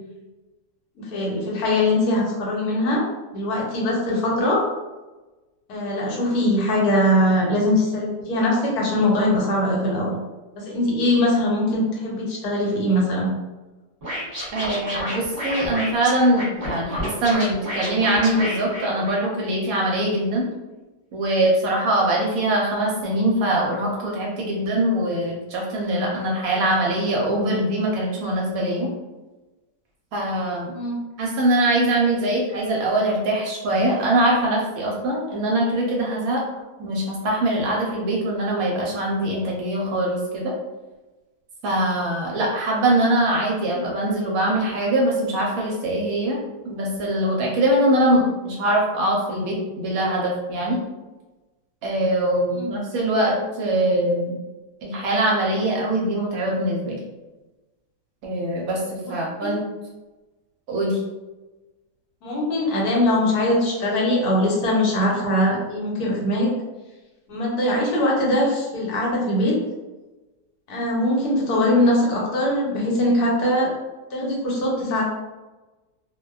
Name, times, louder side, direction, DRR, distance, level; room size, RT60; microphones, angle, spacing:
voice 1, 1.0-3.0 3.3-4.6 5.7-10.2 10.5-13.3 30.7-31.0 52.5-52.7 59.0-59.1 59.4-59.5 62.2-66.5 67.3-69.6 70.7-73.7 74.1-75.0, left 1 dB, 75° left, -3 dB, 1.2 m, -21 dB
Scratching (performance technique), 14.0-19.5, equal, 40° right, 1.1 m, -30 dB
voice 2, 14.5-20.4 21.1-28.9 30.1-30.7 31.2-36.4 36.8-40.5 41.6-46.4 46.6-50.8 51.8-54.4 54.8-57.0 58.2-59.6 60.7-61.0, right 1 dB, 70° right, -2 dB, 0.9 m, -22 dB
2.6 x 2.2 x 2.2 m, 1.1 s
omnidirectional pair, 1.7 m